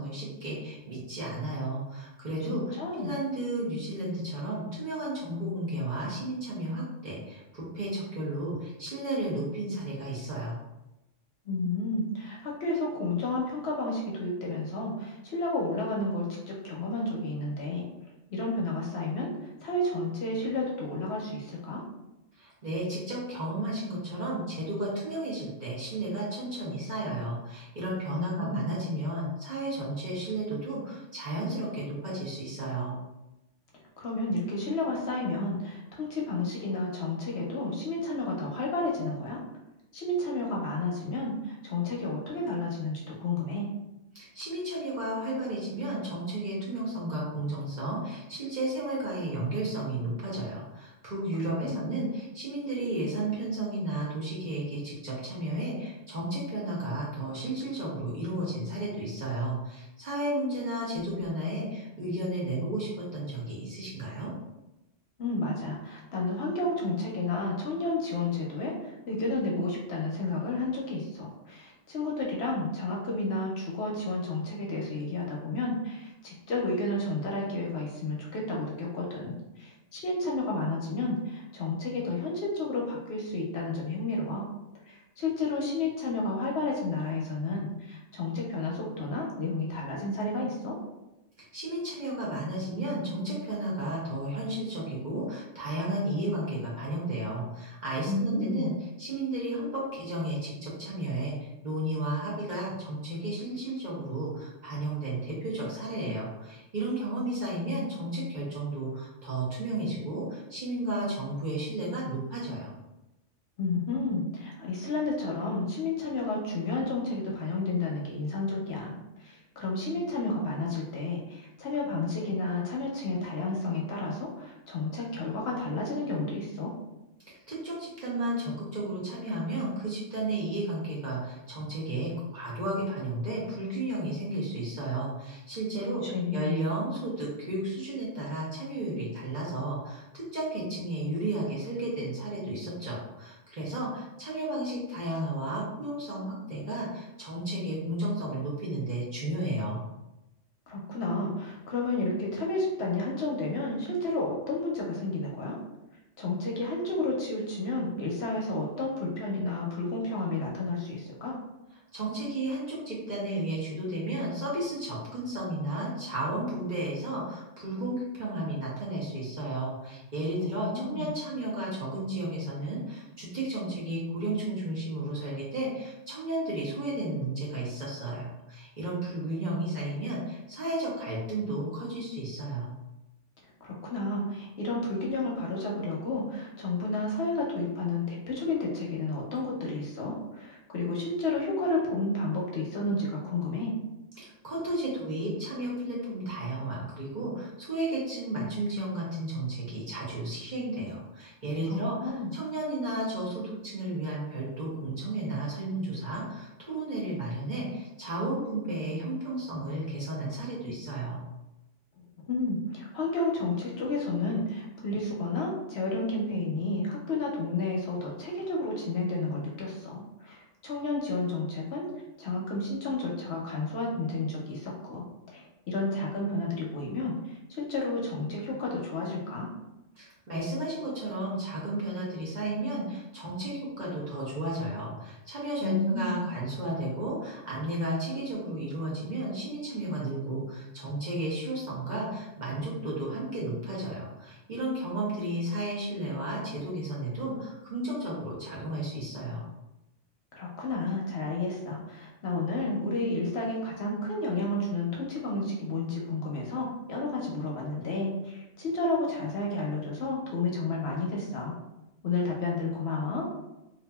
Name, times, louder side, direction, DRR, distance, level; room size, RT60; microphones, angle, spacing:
voice 1, 0.0-10.6 22.4-33.0 44.1-64.3 91.5-98.7 99.0-112.7 127.5-149.9 161.9-182.7 194.2-211.2 230.0-249.5, right 1 dB, 45° right, -7 dB, 0.8 m, -33 dB
voice 2, 2.5-3.2 11.4-17.8 18.3-21.8 28.1-28.7 34.0-39.4 39.9-43.7 51.4-51.8 65.2-84.5 84.9-90.8 98.1-98.7 113.6-126.7 136.0-136.6 150.7-155.6 156.2-161.4 170.4-171.1 183.6-193.7 201.7-202.3 212.0-221.9 222.2-229.5 235.6-236.3 250.3-261.5 262.0-263.3, left 2 dB, 65° left, -2 dB, 0.8 m, -31 dB
2.7 x 2.4 x 2.2 m, 0.95 s
omnidirectional pair, 1.2 m